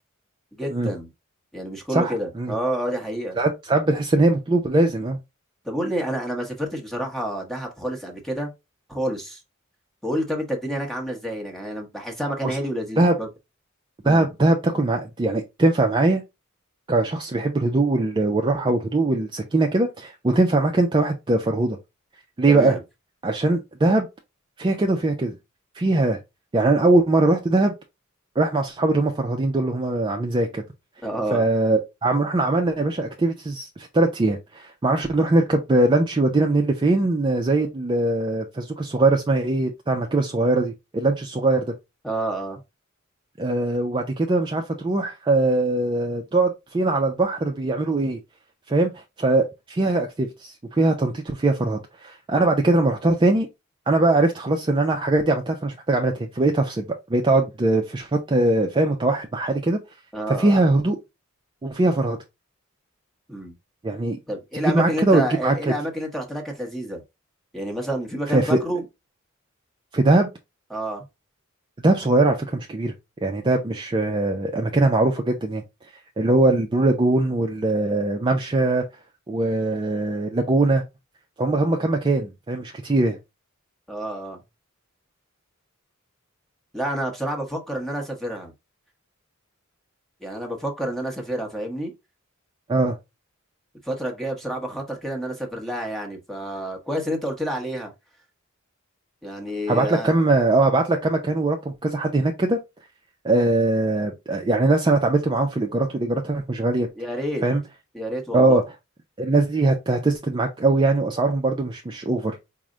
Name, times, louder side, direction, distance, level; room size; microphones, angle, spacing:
voice 1, 0.5-1.1 1.5-3.4 5.6-8.5 8.9-9.4 10.0-13.3 14.0-14.3 22.5-22.8 31.0-31.5 42.0-42.6 60.1-60.6 63.3-63.5 64.3-67.0 67.5-68.8 70.7-71.0 83.9-84.4 86.7-88.5 90.2-91.9 93.8-97.9 99.2-100.1 107.0-107.4 107.9-108.6, right 1 dB, ahead, 0.9 m, -29 dB
voice 2, 1.9-2.5 3.4-5.2 12.4-12.6 13.0-13.2 14.0-16.2 16.9-21.8 22.4-22.8 23.2-24.1 24.6-25.4 25.8-26.2 26.5-27.7 28.4-30.6 31.3-41.7 43.4-48.2 48.7-48.9 49.2-53.5 53.9-56.8 57.1-59.8 60.3-61.0 61.6-62.2 63.8-64.2 64.5-65.5 68.3-68.6 69.9-70.3 71.8-75.6 76.2-78.8 79.3-80.8 81.4-83.2 92.7-93.0 99.7-102.6 103.2-106.9 107.4-107.6 108.3-108.6 109.2-112.4, right 2 dB, 20° right, 0.4 m, -21 dB
4.7 x 2.1 x 3.6 m
head